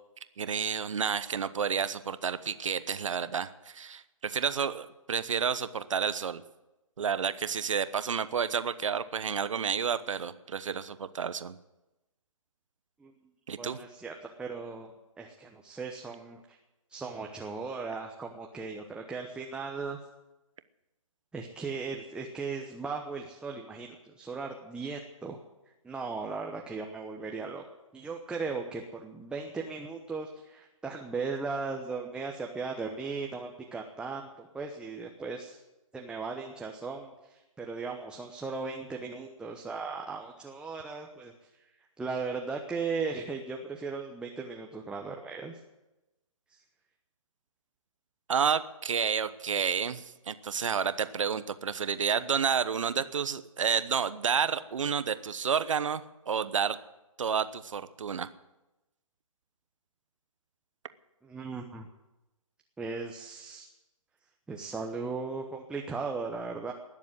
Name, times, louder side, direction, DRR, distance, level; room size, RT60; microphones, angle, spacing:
voice 1, 0.4-6.4 7.0-11.5 13.5-13.8 48.3-56.8 57.2-58.3, right 7 dB, 65° right, 13 dB, 1.0 m, -30 dB
voice 2, 13.6-16.4 16.9-20.0 21.3-25.4 25.8-27.6 27.9-35.6 35.9-41.3 42.0-45.5 61.2-61.9 62.8-63.7 64.5-66.7, right 4 dB, 5° right, 1 dB, 1.0 m, -37 dB
20.0 x 7.3 x 9.4 m, 0.99 s
figure-of-eight pair, 130°, 18 cm